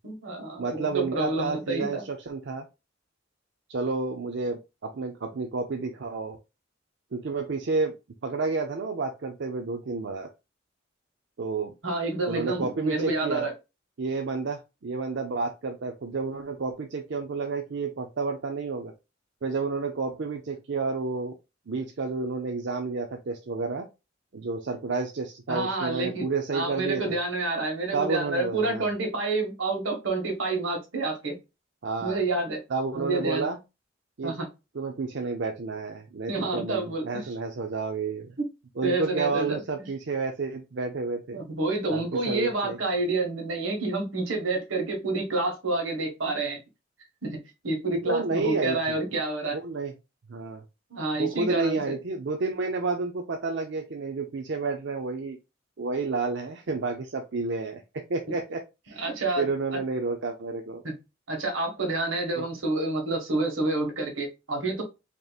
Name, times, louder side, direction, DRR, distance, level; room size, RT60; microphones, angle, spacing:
voice 1, 0.0-2.0 11.8-13.5 25.5-26.2 26.5-31.4 32.0-32.6 32.9-33.5 34.2-34.5 36.3-37.3 38.4-38.5 38.8-39.9 41.3-46.6 47.2-47.4 47.6-49.6 50.9-52.0 58.9-59.5 59.7-59.8 60.8-60.9 61.3-64.8, right 2 dB, 85° right, 2 dB, 1.5 m, -28 dB
voice 2, 0.6-2.7 3.7-6.4 7.1-7.9 8.2-10.3 11.4-11.7 12.3-13.5 14.0-18.9 19.4-21.4 21.7-23.8 24.3-27.2 27.9-28.9 31.8-32.2 32.7-33.6 34.2-34.3 34.7-38.3 38.8-41.4 41.9-42.8 48.1-49.0 49.5-49.9 50.3-50.6 51.2-55.4 55.8-59.0 59.4-60.8 62.4-62.5, right 4 dB, 60° right, 3 dB, 0.5 m, -30 dB
5.2 x 3.0 x 2.4 m, 0.26 s
head